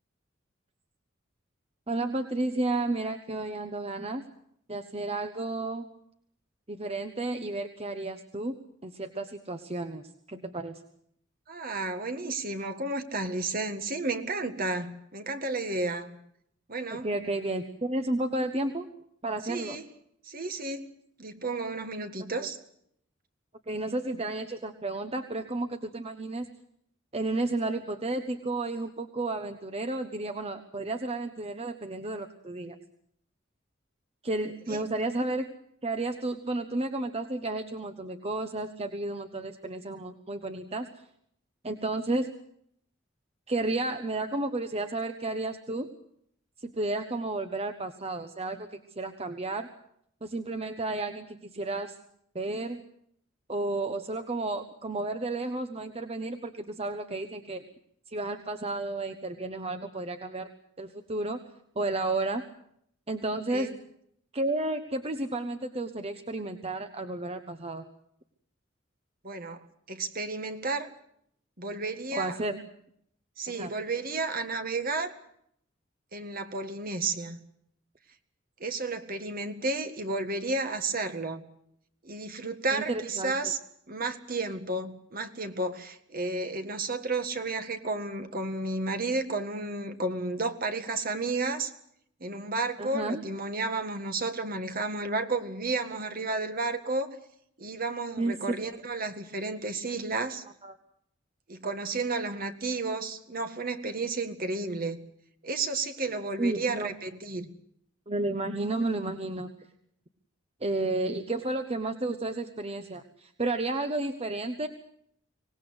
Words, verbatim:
Hola Patricia, mira que hoy ando ganas de hacer algo diferente y ver qué harías tú en ciertas situaciones. ¿Qué te parece? Ah, buenísimo. ¿Cómo estás, Licen? Sí, me encanta. Me encanta la idea. Ok, Bueno, ok, bien. ¿Tienes un poco de tiempo para hacerlo? sí, sí, sí. Dispongo de unos Ok. minutitos. Ok, no sé si te han hecho estas preguntas, pero es como que tú te imagines en un escenario hipotético y es un poco aventurero. Diría, bueno, podría ser aventurero dependiendo de lo que tú digas. Que me Sí, gustaría saber qué harías tú. Bueno, tú me comentaste que has hecho un montón de cosas, que has vivido un montón de experiencias mu- muy bonitas. Entonces, querría, me da como curiosidad saber qué harías tú si pudieras como volver al pasado, o sea, algo que quisieras cambiar, o simplemente hay alguien que quisieras ver, o, o solo como, como ver de lejos, no intervenir, porque tú sabes lo que dicen, que si vas al pasado e intervienes o algo, podría cambiar el futuro o el ahora. Entonces, sí. ¿qué, qué principalmente te gustaría experimentar al volver al pasado? Bueno, experimentar, O volvería, hacer. sí, Ajá. volvería a navegar en la Polinesia. Eso lo experimenté y volvería a hacerlo. Y Qué disfrutar interesante. quizás más tiempo, más tiempo. Eh, nosotros, yo viajé con, con mi marido y con, un, con dos parejas amigas en un barco, Ajá. lo timoneábamos nosotros, manejábamos el barco, vivíamos arriba del barco, íbamos ¿En serio? recorriendo las diferentes islas Ajá. y conociendo a los nativos. No, fue una experiencia increíble. Eso sí que lo Sí, volvería a no, repetir. me lo imagino, me lo imagino. Eh, ¿y qué fue lo que más te gustó de esa experiencia? ¿Pero harías algo diferente?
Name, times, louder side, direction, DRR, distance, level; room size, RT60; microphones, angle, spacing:
voice 1, 1.9-4.2 4.7-5.9 6.7-10.8 16.9-18.9 19.2-19.8 22.4-22.5 23.7-26.5 27.1-32.8 34.2-35.5 35.8-40.9 41.6-42.3 43.5-45.9 46.6-49.7 50.2-52.0 52.3-52.8 53.5-57.6 58.1-60.5 60.8-61.4 61.7-62.4 63.1-63.7 64.3-67.8 72.1-72.6 73.5-73.7 82.7-83.5 92.8-93.2 98.2-98.5 100.6-100.7 106.4-106.9 108.1-109.5 110.6-114.7, right 2 dB, 30° right, 7 dB, 1.1 m, -32 dB
voice 2, 11.5-16.2 16.7-17.1 19.4-19.8 20.2-20.9 21.2-22.6 34.7-34.8 63.5-63.8 69.2-70.9 71.6-72.4 73.4-75.1 76.1-77.4 78.6-81.4 82.0-83.6 83.9-91.7 92.2-97.2 97.6-100.4 101.5-105.0 105.4-107.5, right 3 dB, 45° right, 7 dB, 1.8 m, -32 dB
25.0 x 18.5 x 8.0 m, 0.71 s
head